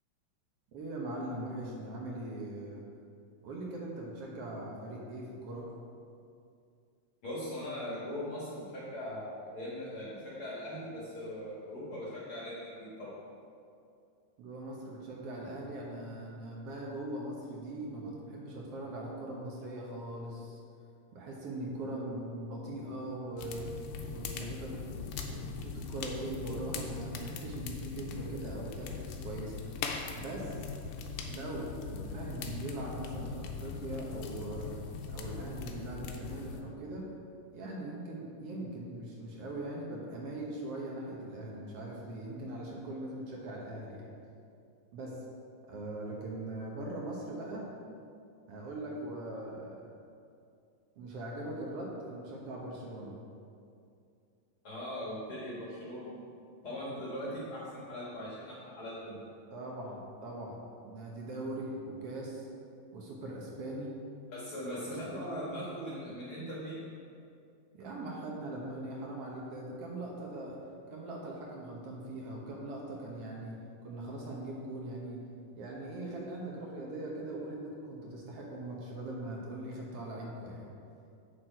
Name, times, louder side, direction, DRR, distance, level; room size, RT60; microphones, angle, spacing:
voice 1, 0.7-2.8 3.4-5.7 14.4-20.6 21.1-23.7 24.1-29.6 30.1-30.7 31.3-34.7 35.1-37.1 37.5-44.1 44.9-45.2 45.7-47.7 48.5-49.8 51.0-53.1 59.5-62.5 62.9-63.9 64.8-65.2 67.7-70.6 70.9-75.2 75.6-80.7, right 1 dB, 65° right, -2 dB, 1.6 m, -41 dB
voice 2, 7.2-13.2 54.6-56.1 56.6-59.2 64.3-66.9, equal, 50° left, -8 dB, 2.1 m, -40 dB
sound 1, 23.4-36.6, left 5 dB, 80° left, 2.2 m, -40 dB
8.5 x 6.6 x 4.5 m, 2.4 s
omnidirectional pair, 3.9 m